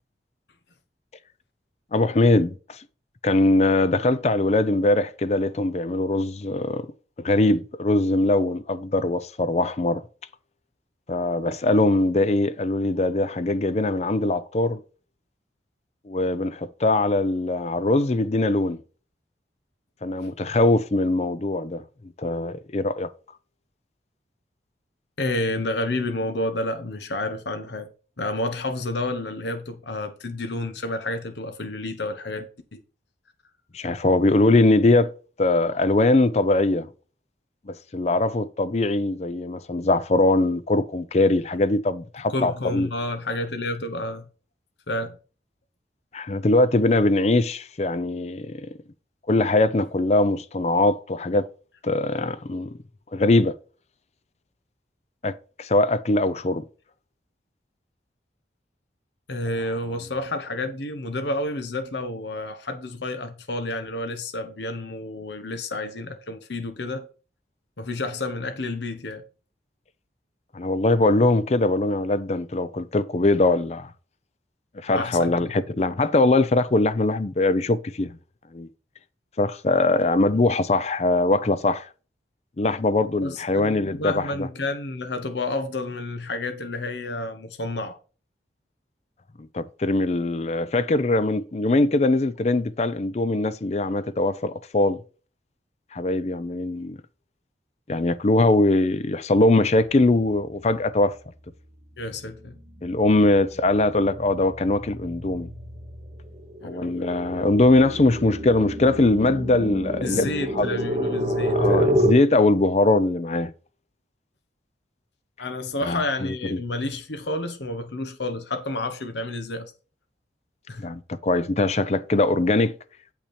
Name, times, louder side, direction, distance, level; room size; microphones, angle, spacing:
voice 1, 1.9-2.8 3.2-6.9 7.2-10.0 11.1-14.8 16.1-18.8 20.0-21.8 22.2-23.1 33.7-35.1 35.4-36.9 37.7-42.9 46.1-48.7 49.3-51.5 51.8-52.7 53.1-53.6 55.2-56.6 70.5-73.9 74.8-78.2 78.5-78.7 79.4-81.9 82.6-84.5 89.5-95.0 95.9-97.0 97.9-101.1 102.8-105.5 106.6-110.3 110.6-110.7 111.5-113.5 115.8-116.6 120.8-122.8, left 2 dB, 35° left, 0.5 m, -21 dB
voice 2, 25.2-27.9 28.2-32.8 42.3-44.2 44.9-45.2 59.3-67.1 67.8-69.2 74.9-75.8 83.2-88.0 102.0-102.6 106.6-107.0 110.0-112.1 115.4-119.7 120.7-120.9, left 2 dB, 80° left, 1.1 m, -30 dB
sound 1, 102.4-102.8 103.2-112.1, equal, 35° right, 1.2 m, -28 dB
8.2 x 6.0 x 4.3 m
head